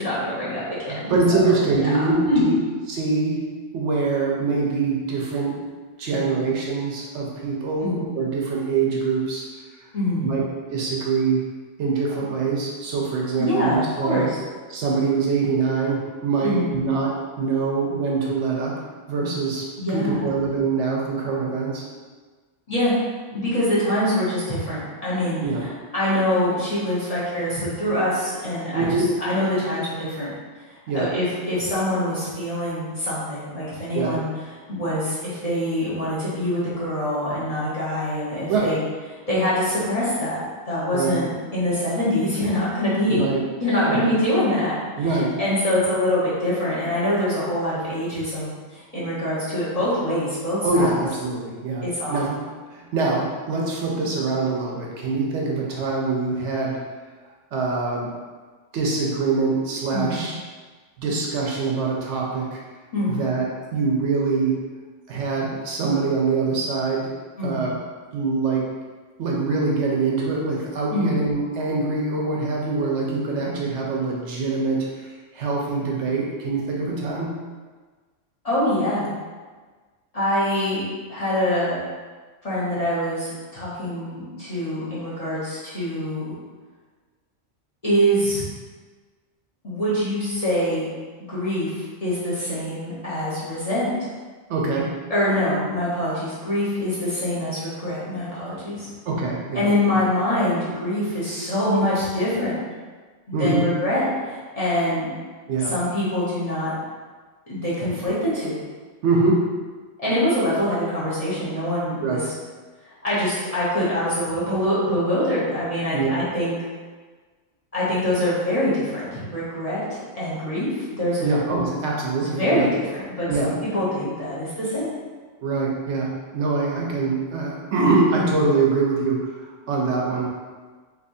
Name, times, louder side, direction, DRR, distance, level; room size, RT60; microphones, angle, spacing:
voice 1, 0.0-1.5 1.8-1.9 2.2-2.4 7.8-8.0 9.9-10.3 13.4-14.4 16.4-16.7 19.8-20.3 22.7-22.9 23.3-30.3 30.9-34.3 34.7-38.8 39.3-40.4 40.6-43.2 43.6-44.7 45.0-45.1 45.4-50.9 51.8-52.4 59.9-60.2 62.9-63.2 67.4-67.6 70.9-71.2 78.4-79.1 80.1-80.8 81.1-81.7 82.4-86.3 87.8-88.4 89.6-90.9 91.3-93.9 95.1-98.9 99.5-102.5 103.3-105.1 105.7-106.7 107.5-108.6 110.0-112.2 113.0-116.5 117.7-119.8 120.2-121.4 122.2-124.9, left 1 dB, 30° left, -10 dB, 1.0 m, -24 dB
voice 2, 0.9-2.5 2.9-3.4 3.7-5.6 6.0-9.4 10.2-10.4 10.7-11.4 11.8-14.3 14.7-18.8 19.1-19.6 19.9-21.9 25.4-25.6 28.7-29.1 30.9-31.1 33.9-34.1 38.5-38.7 40.9-41.2 43.1-43.4 43.9-44.0 45.0-45.3 50.6-52.3 52.7-56.8 57.5-58.1 58.7-60.4 61.0-62.6 63.1-64.5 65.1-67.1 67.4-67.8 68.1-68.6 69.2-77.3 94.5-94.9 99.1-99.6 103.3-103.7 105.5-105.7 109.0-109.4 112.0-112.2 115.9-116.1 121.2-122.7 123.3-123.5 125.4-130.3, right 4 dB, 70° right, -2 dB, 0.8 m, -24 dB
3.3 x 3.0 x 2.6 m, 1.4 s
omnidirectional pair, 1.3 m